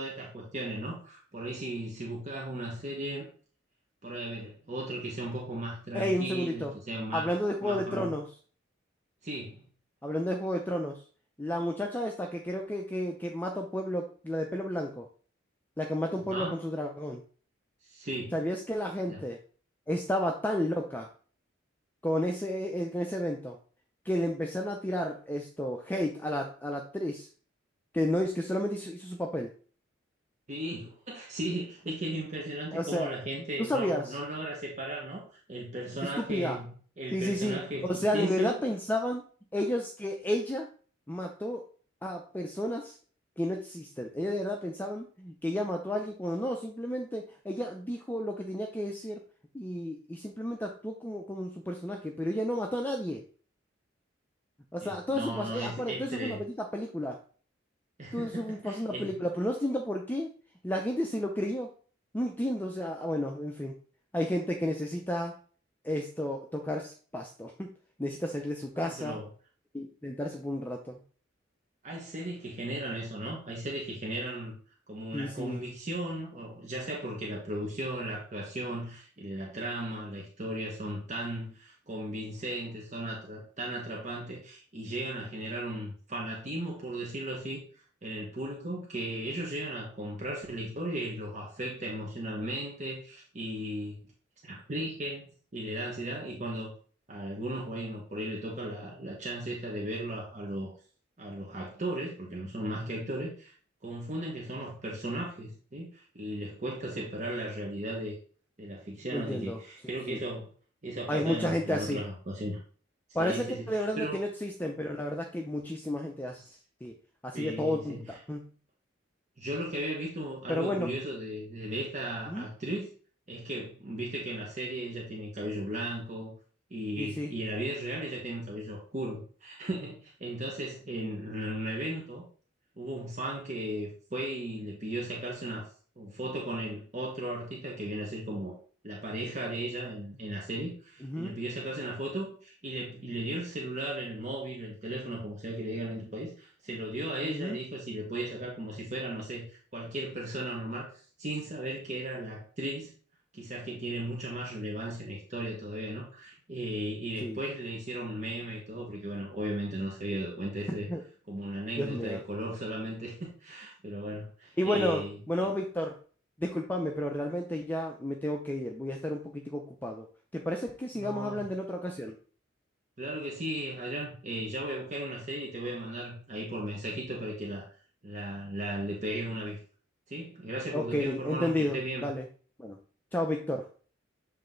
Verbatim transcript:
estas cuestiones, ¿no? Por ahí si, si buscas una serie, por ahí a ver, otro que sea un poco más Ey, un tranquilo, que segundito. sea más, Hablando de Juego más de pro. Tronos. Sí, Hablando de Juego de Tronos. La muchacha esta que creo que, que, que mata a un pueblo, la de pelo blanco. La que mata a un pueblo con su ah, dragón. sí, ¿Sabías que la ya. gente estaba tan loca con ese, eh, con ese evento que le empezaron a tirar esto, hate a la, a la actriz que no es que solamente hizo, hizo su papel? Sí, sí, es que es impresionante O cómo la sea, ¿tú gente no, sabías? no logra separar, ¿no? El Qué personaje, estúpida. el Sí, sí, sí. personaje O sea, de verdad ficticio. pensaban ellos que ella mató a personas que no existen. Ellos de verdad pensaban que ella mató a alguien cuando no, simplemente ella dijo lo que tenía que decir y, y simplemente actuó como, como su personaje, pero ella no mató a nadie. O sea, Sí, todo eso no, pasó, no, eh, es, aparte, todo es eso fue una tre- bendita película. Todo eso fue- pasó en una es- película, pero no entiendo por qué la gente se lo creyó. No entiendo, o sea, ah, bueno, en fin. Hay gente que necesita esto, tocar pasto. Necesita salir de su casa pero y sentarse por un rato. hay series que generan eso, ¿no? Hay series que generan como Sí, una sí. convicción, o ya sea porque la producción, la actuación, la trama, la historia son tan convincentes, son atra- tan atrapantes y llegan a generar un fanatismo, por decirlo así, en el público, que ellos llegan a comprarse la historia y los afecta emocionalmente y se afligen y le da ansiedad. Y cuando a algunos, bueno, por ahí le toca la, la chance esta de verlo a, a los a los actores, porque no son más que actores, confunden que son los personajes, ¿sí? Y les cuesta separar la realidad de, de la ficción, así que Entiendo, sí, creo que sí. eso, eso Hay pasa mucha en, gente en otras así. ocasiones. Sí, Parece que sí, sí. de verdad que no Pero existen, pero la verdad que hay muchísima gente así, así de sí, sí. tonta. Yo lo que había visto, Pero algo bueno, curioso de, de- de esta ujú, actriz, es que viste que en la serie ella tiene cabello blanco sí, y, y sí. en la vida real ella tiene cabello oscuro. Entonces, en, en un evento hubo un fan que fue y le pidió sacarse una f- foto con el otro artista que viene a ser como la pareja de ella en, en la serie, y le Ujú. pidió sacarse una foto y le, y le dio el celular, el móvil, el teléfono, como sea que le digan en tu país, se lo dio a ella, le Ujú. dijo si le podía sacar como si fuera, no sé, cualquier persona normal, sin saber que era la actriz, quizás que tiene mucha más relevancia en la historia todavía, ¿no? Eh, y Sí. después le hicieron meme y todo, porque bueno, obviamente no se había dado cuenta, eso es como una Dios anécdota de mío. color solamente, pero bueno. Y bueno, eh, bueno, Víctor, discúlpame, pero realmente ya me tengo que ir. Voy a estar un poquitico ocupado. ¿Te parece que sigamos no, hablando en otra ocasión? claro que sí, Adrián, eh, ya voy a buscar una serie y te voy a mandar ahí por mensajito para que la, la, la- le pegues una vista. ¿Sí? Gracias por Ok, tu tiempo, hermano, que estés entendido. bien. Dale. Bueno, chao, Víctor.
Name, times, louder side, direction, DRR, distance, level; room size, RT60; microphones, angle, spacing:
voice 1, 0.0-3.3 4.0-7.3 7.6-8.1 9.2-9.6 16.2-16.5 17.8-18.3 19.1-19.2 30.5-35.2 35.5-36.7 37.0-37.8 38.1-38.6 54.8-56.4 58.0-59.1 68.7-69.3 71.8-74.6 74.9-87.6 88.0-94.0 94.4-96.7 97.1-100.7 101.2-103.5 103.8-108.1 108.6-110.5 110.8-112.6 113.2-114.2 117.3-118.2 119.4-122.9 123.3-126.3 126.7-132.2 132.8-135.7 136.0-138.6 138.8-149.5 149.7-150.9 151.2-152.9 153.3-160.9 161.3-165.5 171.0-171.4 173.0-177.6 178.0-179.6 180.1-182.1, right 1 dB, 40° right, -3 dB, 1.4 m, -36 dB
voice 2, 5.9-6.7 7.1-8.3 10.0-11.0 11.4-15.1 15.8-17.2 18.3-19.4 19.9-21.1 22.0-23.6 24.1-27.3 27.9-29.5 32.7-33.1 33.6-34.2 36.0-36.6 37.1-39.2 39.5-40.7 41.1-41.6 42.0-43.0 43.4-49.2 49.5-53.2 54.7-57.2 58.1-60.3 60.6-61.7 62.1-63.7 64.1-65.4 65.8-67.7 68.0-69.2 69.7-71.0 75.1-75.6 109.1-109.6 110.1-110.2 111.1-112.0 113.1-116.9 117.2-118.5 120.5-120.9 122.3-122.5 127.0-127.3 141.0-141.3 147.2-147.6 157.2-157.4 160.9-161.0 161.8-162.2 164.6-166.0 166.4-170.1 170.3-172.2 180.7-182.2 182.6-182.8 183.1-183.7, left 1 dB, 10° left, 2 dB, 0.5 m, -32 dB
7.5 x 3.2 x 3.8 m, 0.42 s
head